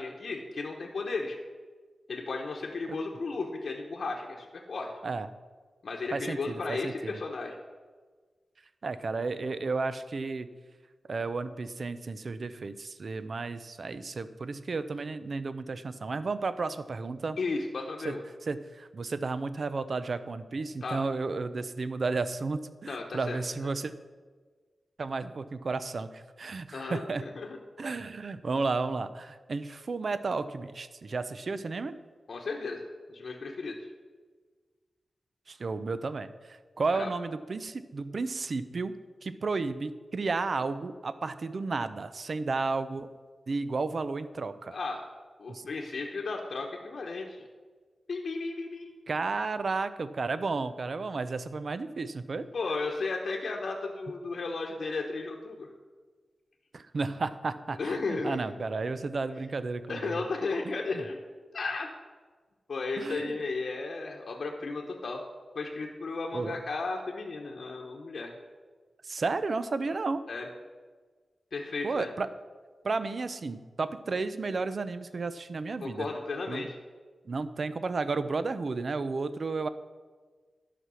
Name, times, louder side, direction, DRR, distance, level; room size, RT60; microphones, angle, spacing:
voice 1, 0.0-1.4 2.1-4.9 5.8-7.6 17.4-18.2 20.8-21.0 22.9-23.4 26.7-27.0 27.4-27.6 32.3-32.8 33.1-33.8 36.9-37.1 44.7-45.0 45.4-47.4 48.1-48.9 52.5-55.7 57.8-58.5 59.9-61.2 61.5-61.9 62.7-65.2 65.5-68.3 70.3-70.5 71.5-72.1 75.8-76.8, left 3 dB, 65° left, 0 dB, 1.0 m, -34 dB
voice 2, 6.1-7.1 8.8-10.5 11.1-17.4 18.0-18.2 18.4-23.9 25.0-27.2 27.8-32.0 35.5-43.1 43.5-44.8 45.5-45.7 49.1-52.5 56.7-60.3 60.9-61.0 63.0-63.3 66.3-66.6 69.0-70.2 71.8-72.3 72.8-76.1 76.5-76.7 77.3-79.7, right 3 dB, 50° right, 13 dB, 0.5 m, -33 dB
11.0 x 5.9 x 6.3 m, 1.4 s
wide cardioid pair, 115°, 0 cm